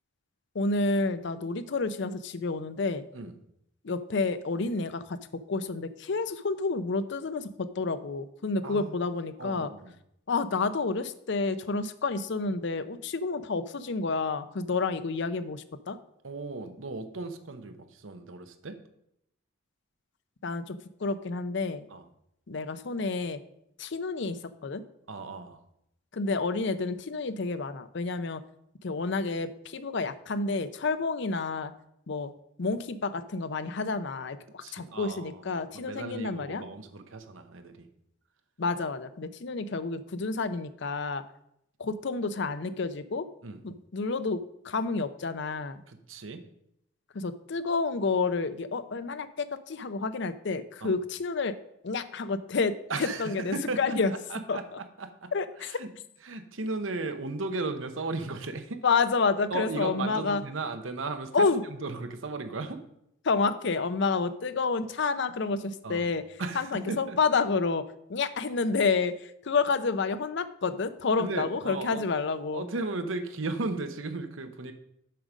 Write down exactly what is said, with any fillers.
오늘 나 놀이터를 지나서 집에 오는데 응. 옆에 어린 애가 같이 걷고 있었는데 계속 손톱을 물어뜯으면서 걷더라고. 근데 그걸 아, 보다 어, 보니까 어. 아, 나도 어렸을 때 저런 습관이 있었는데 어, 지금은 다 없어진 거야. 그래서 너랑 이거 이야기해보고 싶었다. 어, 너 어떤 습관들이 막 있었는데, 어렸을 때? 나는 좀 부끄럽긴 한데 아, 내가 손에 티눈이 있었거든? 아, 아. 근데 어린 애들은 티눈이 되게 많아. 왜냐면 이렇게 워낙에 피부가 약한데 철봉이나 뭐 몽키바 같은 거 많이 하잖아. 이렇게 막 그치. 잡고 아, 있으니까 막 티눈 생긴단 매달리고 막 말이야. 엄청 그렇게 하잖아, 애들이. 맞아, 맞아. 근데 티눈이 결국에 굳은 살이니까 고통도 잘 안 느껴지고 응, 뭐 눌러도 감흥이 없잖아. 그치. 그래서 뜨거운 거를 이게 어, 얼마나 뜨겁지 하고 확인할 때 그 어. 티눈을 냐 하고 댔, 댔던 게 내 습관이었어. 티눈을 온도계로 그냥 써버린 거네. 맞아, 맞아. 어, 그래서 이거 만져도 엄마가 되나 안 되나 하면서 테스트 어 용도로 그렇게 써버린 거야? 정확해. 엄마가 뭐 뜨거운 차나 그런 거 줬을 어. 때 항상 이렇게 손바닥으로 냐 했는데 그걸 가지고 많이 혼났거든. 근데, 더럽다고 어, 그렇게 하지 어, 말라고. 어떻게 보면 되게 귀여운데, 지금 그 보니.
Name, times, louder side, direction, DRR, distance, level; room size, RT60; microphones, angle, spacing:
voice 1, 0.5-3.0 3.8-9.7 10.3-16.0 20.4-21.9 22.5-23.4 23.8-24.8 26.1-28.4 28.8-31.7 32.1-32.3 32.6-36.6 38.6-41.2 41.8-43.3 43.6-45.8 47.1-51.6 51.8-54.1 54.5-54.6 55.3-55.7 58.8-60.4 61.3-61.6 63.2-66.2 66.5-72.7, left 4 dB, 60° left, 12 dB, 0.6 m, -29 dB
voice 2, 8.6-8.9 9.4-9.9 16.2-18.8 21.9-22.0 25.1-25.6 34.6-35.4 35.7-37.9 43.4-43.6 45.9-46.4 50.8-50.9 52.9-54.6 55.0-55.3 55.6-55.9 56.2-58.8 59.5-62.8 65.8-66.1 66.4-67.2 71.2-72.0 72.5-74.7, right 3 dB, 80° right, 8 dB, 0.9 m, -36 dB
7.6 x 6.1 x 5.2 m, 0.76 s
head